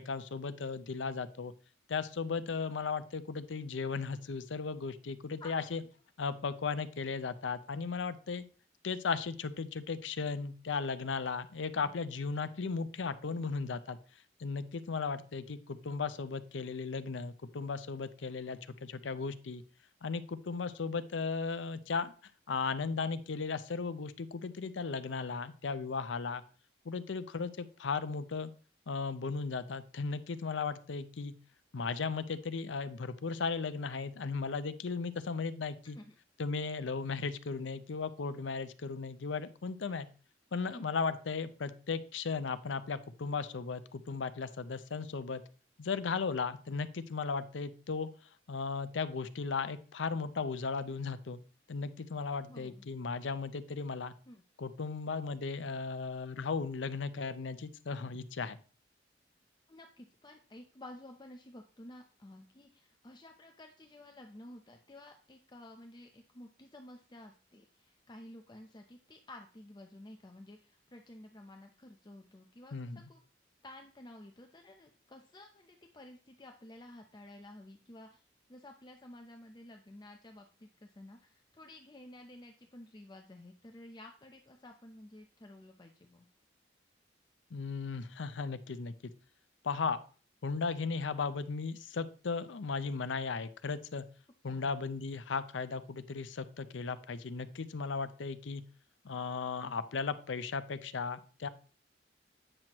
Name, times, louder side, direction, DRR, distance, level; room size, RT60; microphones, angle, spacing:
voice 1, 0.0-1.5 1.9-5.8 6.2-8.4 8.8-14.0 14.4-19.6 20.0-22.1 22.5-26.4 26.8-28.5 28.9-31.3 31.7-36.0 36.4-40.1 40.5-45.4 45.8-48.1 48.5-51.4 51.7-54.1 54.6-58.6 72.7-73.1 87.5-88.9 89.6-90.0 90.4-94.0 94.4-98.6 99.0-101.5, left 4 dB, 80° left, 13 dB, 0.6 m, -36 dB
voice 2, 52.5-52.9 54.3-54.4 59.7-73.2 73.6-78.2 78.5-86.3 94.5-94.7, left 1 dB, 25° left, 4 dB, 0.5 m, -52 dB
8.8 x 6.1 x 3.0 m, 0.39 s
head